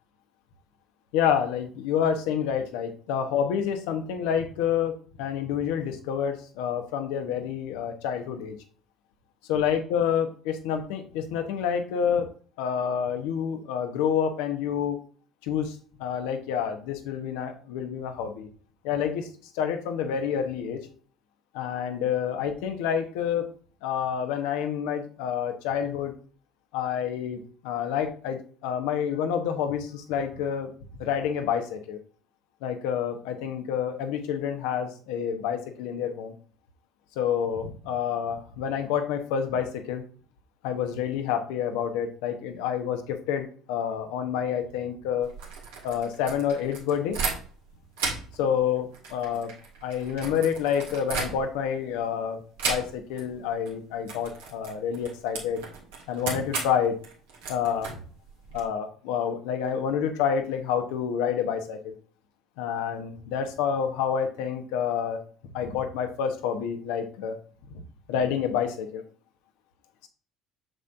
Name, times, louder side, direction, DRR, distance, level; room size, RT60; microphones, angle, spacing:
voice 1, 1.1-8.6 9.5-12.3 12.6-15.0 15.4-18.5 18.8-19.3 19.5-20.8 21.5-23.5 23.8-26.1 26.7-30.7 31.0-32.0 32.6-36.3 37.2-40.0 40.6-45.3 45.8-47.2 48.3-49.5 49.8-55.6 56.1-56.9 57.5-58.0 58.5-61.9 62.6-65.2 65.5-67.4 67.7-67.8 68.1-69.0, left 8 dB, 75° left, 6 dB, 1.0 m, -28 dB
sound 1, 45.2-47.7 47.9-51.7 52.6-53.3 53.5-53.7 54.0-58.6, right 4 dB, 80° right, 2.0 m, -35 dB
6.7 x 6.0 x 2.6 m, 0.42 s
hypercardioid pair, 65°, 0 cm